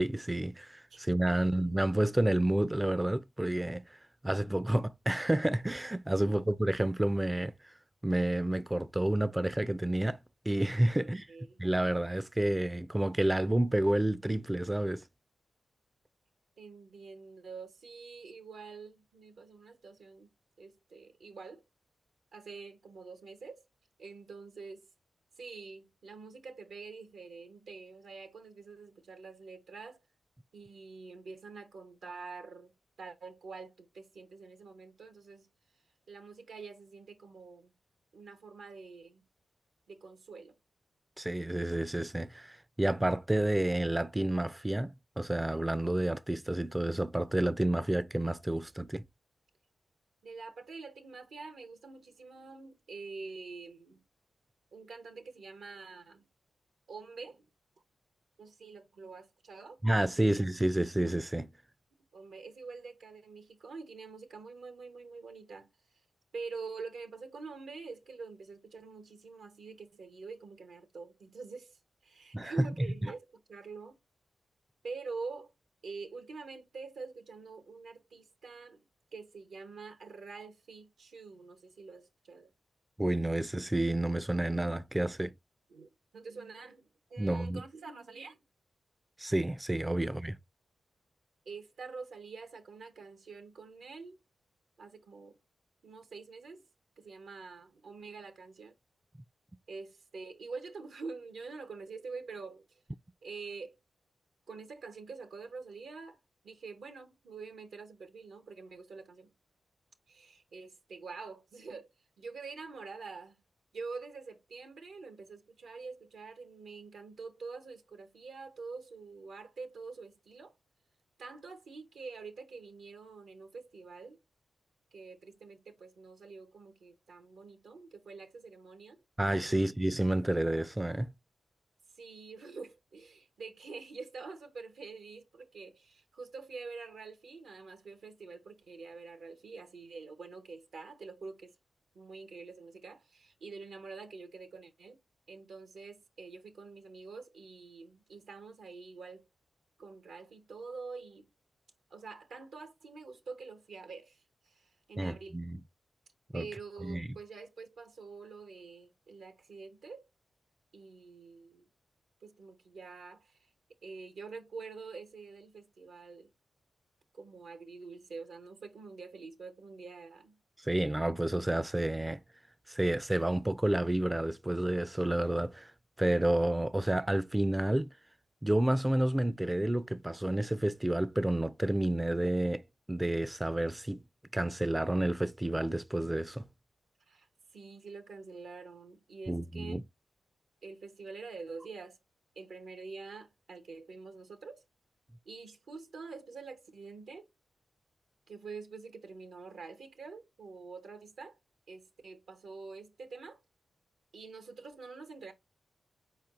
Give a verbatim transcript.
Sí, sí, sí, me han, me han puesto en el mood, la verdad, porque hace poco, hace poco, por ejemplo, me, me, me cortó una pareja que tenía y, Ok. y la verdad es que como que el álbum pegó el triple, ¿sabes? Entiendo. Sí, igual me pasó una situación, este, igual, hace como dos meses. Entonces, sí, la música te pega diferente. O sea, ya cuando empiezas a escuchar las letras y empiezan a contar tal cual tú te sientes en ese momento, entonces la música ya se siente como una forma de, de consuelo. Sí, sí, sí, sí, sí. Y aparte de Latin Mafia, o sea, hablando de artistas y todo eso, aparte de Latin Mafia, ¿qué más te gusta a ti? De la parte de Latin Mafia me gusta muchísimo eh, un cantante que se llama Ombe. No sé si lo, lo has escuchado. Ah, sí, sí, sí, sí, sí, sí, sí. Hombre, es igual de acá de México y tiene música muy, muy, muy, muy, muy bonita. Pero lo que me pasó con Hombre es que lo empecé a escuchar muchísimo así de que seguido y como que me hartó. Entonces, como que dejé de escucharlo. Pero eh, últimamente he estado escuchando un artista que se llama Ralphie Chu. No sé si lo has escuchado. Uy, no, ese sí no me suena de nada. ¿Qué hace? ¿No te suena? No, Mm, ¿Conoces a Rosalía? sí, sí, obvio, obvio. Esta Rosalía sacó una canción con él hace como unos seis meses que se llama Omega la canción. Este, igual yo tampoco, yo no lo conocí a este güey, pero eh, con esta canción que sacó de Rosalía, dije, bueno, me voy a meter a su perfil, ¿no? Porque me gustó la canción. Este, wow, yo quedé enamorada. Yo desde septiembre lo empecé a escuchar y a escuchar, me encantó toda su discografía, todo su arte, todo su estilo. Tanto así que ahorita que vinieron en un festival, que tristemente pues no salió como que tan bonito, que fue el Access Ceremonia. Ay, sí, sí, sí me enteré de eso, ¿eh? Sí, de que yo estaba súper feliz porque justo fui a ver a Ralphie, nada más fui al festival porque quería ver a Ralphie, así de lo bueno que está, te lo juro que es muy increíble su música y de lo enamorada que yo quedé con él. Entonces eh, yo fui con mis amigos y, y estábamos ahí igual con Ralphie y todo y, o sea, tanto así me gustó que lo fui a ver en abril. Mm, ok. Pero pues ya después pasó lo de el accidente y pues como que ya eh, yo recuerdo ese día del festival como agridulce, o sea, no fue como un día feliz, fue como un día... Sí, no, pues o sea, se, se, se va un poco la vibra después de eso, la verdad. Pero, o sea, al final yo más o menos me enteré de lo que pasó en ese festival, pero no terminé de, de saber si cancelaron el festival después de eso. Sí, sí lo cancelaron. Y es Ujú. que el festival era de dos días. El primer día al que fuimos nosotros y justo después del accidente, que fue después de que terminó Ralphie, creo, o otro artista, este, pasó este tema y nosotros no nos enteramos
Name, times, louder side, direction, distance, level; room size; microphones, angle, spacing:
voice 1, 0.0-4.0 4.2-7.7 8.0-10.2 10.5-11.3 11.6-15.0 41.2-49.0 59.8-61.5 72.3-73.1 83.0-85.3 87.2-87.6 89.2-90.4 129.2-131.1 155.0-155.6 156.3-156.5 156.8-157.1 170.6-172.2 172.7-175.7 176.0-177.9 178.4-182.6 182.9-184.0 184.3-186.5 189.3-189.8, right 1 dB, 20° right, 0.4 m, -30 dB
voice 2, 11.0-11.6 16.6-20.3 20.6-21.6 22.3-23.6 24.0-24.8 25.4-30.0 30.5-32.7 33.0-35.5 36.1-37.7 38.1-39.2 39.9-40.6 50.2-54.0 54.7-56.3 56.9-57.5 58.4-59.8 60.2-60.3 62.1-65.7 66.3-74.0 74.8-75.5 75.8-78.9 79.1-82.5 85.7-88.4 91.5-94.2 94.8-95.4 95.8-96.7 97.0-98.8 99.7-102.8 103.2-103.8 104.5-106.2 106.4-109.3 110.1-113.4 113.7-120.6 121.2-124.2 124.9-129.0 129.5-129.6 132.0-141.6 141.9-145.0 145.3-149.3 149.8-151.3 151.9-155.4 156.3-160.1 160.7-161.6 162.2-163.5 163.8-166.3 167.1-170.4 187.1-189.8 190.6-192.0 192.4-194.6 195.2-197.3 198.3-201.4 201.7-203.4 204.1-205.3, right 4 dB, 85° right, 0.9 m, -46 dB
4.6 x 4.3 x 2.4 m
cardioid pair, 45°, 0 cm